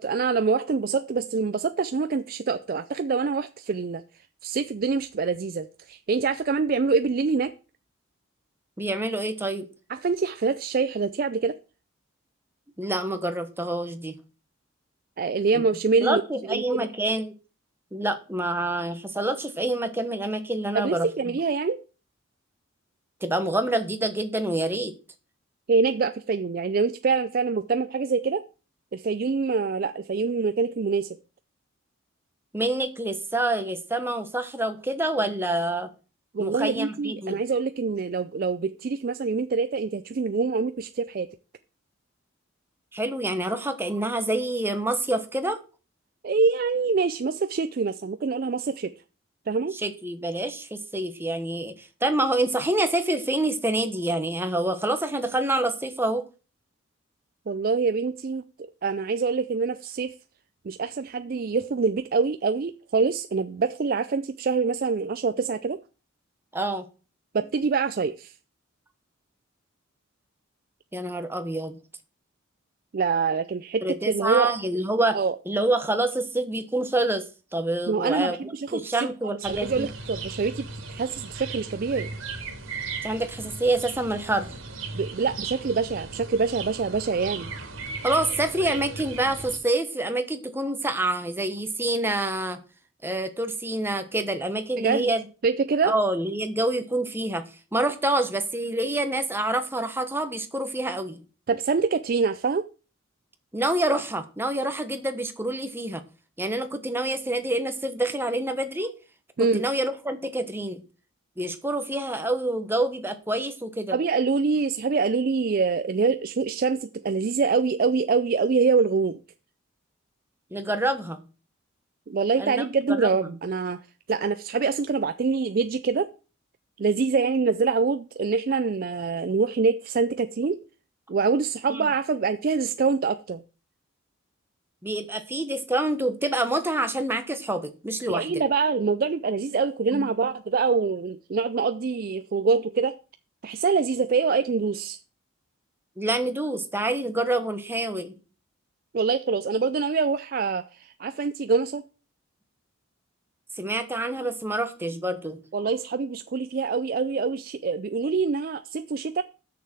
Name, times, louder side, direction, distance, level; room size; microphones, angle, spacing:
voice 1, 0.0-4.0 4.4-7.5 9.9-11.6 15.2-16.2 16.5-16.9 20.7-21.8 25.7-28.4 28.9-31.1 36.3-41.3 46.2-48.9 49.5-49.7 57.5-58.4 58.8-60.1 60.6-65.8 67.3-68.3 72.9-74.5 75.1-75.3 77.9-79.0 79.5-82.1 84.9-87.5 94.8-95.1 95.4-95.9 101.5-102.7 109.4-109.7 113.9-119.2 122.1-123.8 124.1-126.1 126.8-130.6 131.1-133.4 138.1-142.9 143.4-145.0 148.9-151.8 155.5-159.2, right 5 dB, 45° right, 0.4 m, -25 dB
voice 2, 8.8-9.7 12.8-14.2 15.5-15.6 16.0-17.3 17.9-21.1 23.2-24.9 32.5-35.9 36.4-37.4 42.9-45.6 49.7-56.2 66.5-66.8 70.9-71.8 73.8-75.2 75.5-77.3 77.5-79.9 83.0-84.5 88.0-92.6 93.0-95.2 95.8-101.2 103.5-106.0 106.4-108.9 109.4-110.8 111.4-114.0 120.5-121.2 122.4-123.3 131.7-131.9 134.8-138.4 139.9-140.1 146.0-148.1 153.5-155.4, right 1 dB, 10° right, 1.1 m, -27 dB
sound 1, 79.4-89.6, right 4 dB, 75° right, 2.4 m, -37 dB
6.7 x 6.6 x 7.5 m
head